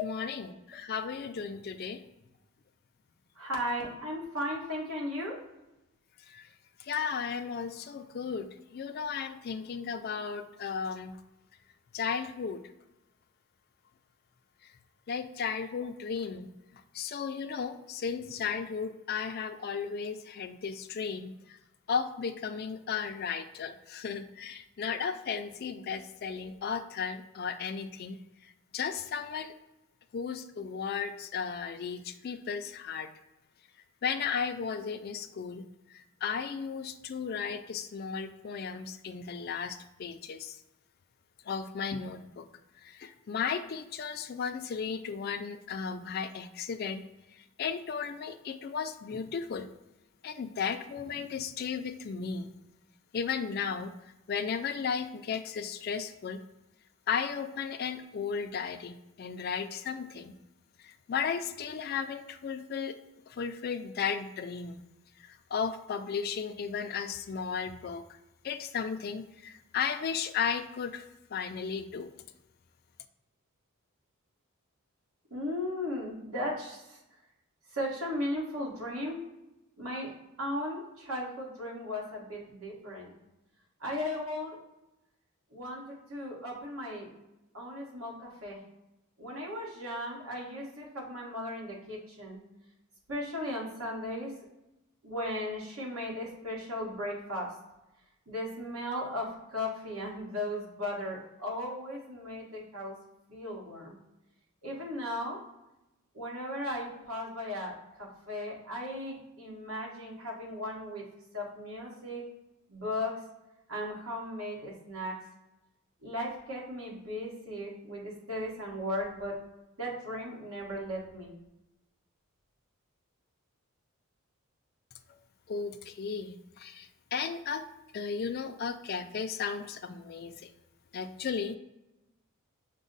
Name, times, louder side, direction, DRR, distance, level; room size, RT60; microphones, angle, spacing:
voice 1, 0.0-2.0 6.3-6.5 6.8-11.2 11.9-12.6 14.6-14.7 15.1-21.6 21.9-29.6 30.1-33.1 34.0-40.6 41.4-42.5 42.8-47.0 47.3-49.7 50.2-52.5 53.1-56.4 57.1-60.3 60.8-64.8 65.2-68.2 68.4-72.1 125.5-127.6 127.9-130.5 130.9-131.6, left 6 dB, 45° left, 8 dB, 0.3 m, -35 dB
voice 2, 3.3-5.4 75.3-77.0 77.7-79.2 79.8-80.1 80.4-83.1 83.8-84.6 85.5-87.1 87.5-88.6 89.2-92.4 93.1-94.3 95.0-97.5 98.3-102.9 103.3-104.0 104.6-105.4 106.1-111.0 111.3-112.2 112.7-113.2 113.7-115.2 116.0-119.3 119.8-121.3, left 1 dB, 80° right, -2 dB, 1.4 m, -36 dB
6.0 x 2.1 x 3.9 m, 0.94 s
head